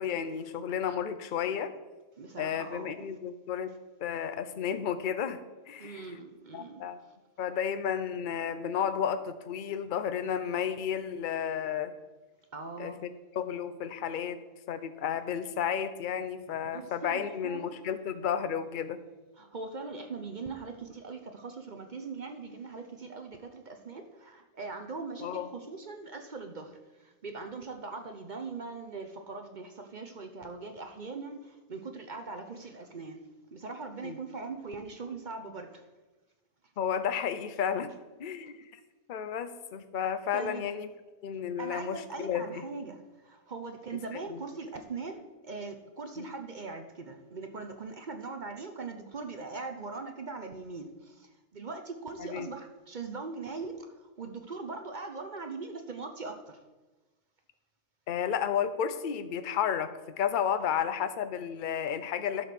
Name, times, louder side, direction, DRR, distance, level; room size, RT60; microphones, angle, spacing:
voice 1, 0.0-1.7 2.4-5.4 5.7-6.1 6.5-7.0 7.4-11.9 12.8-14.4 14.7-19.0 25.2-25.5 34.0-34.2 36.8-37.9 38.2-38.7 39.1-40.9 41.2-42.6 44.3-44.4 46.2-46.3 52.2-52.5 58.1-62.4, left 8 dB, 50° left, 10 dB, 0.6 m, -32 dB
voice 2, 2.2-3.1 5.8-6.8 12.5-13.0 16.5-17.8 19.4-33.2 33.5-35.8 38.4-38.5 40.3-40.7 41.6-56.6, right 4 dB, 40° right, 5 dB, 0.8 m, -41 dB
12.0 x 4.7 x 6.9 m, 1.2 s
omnidirectional pair, 1.5 m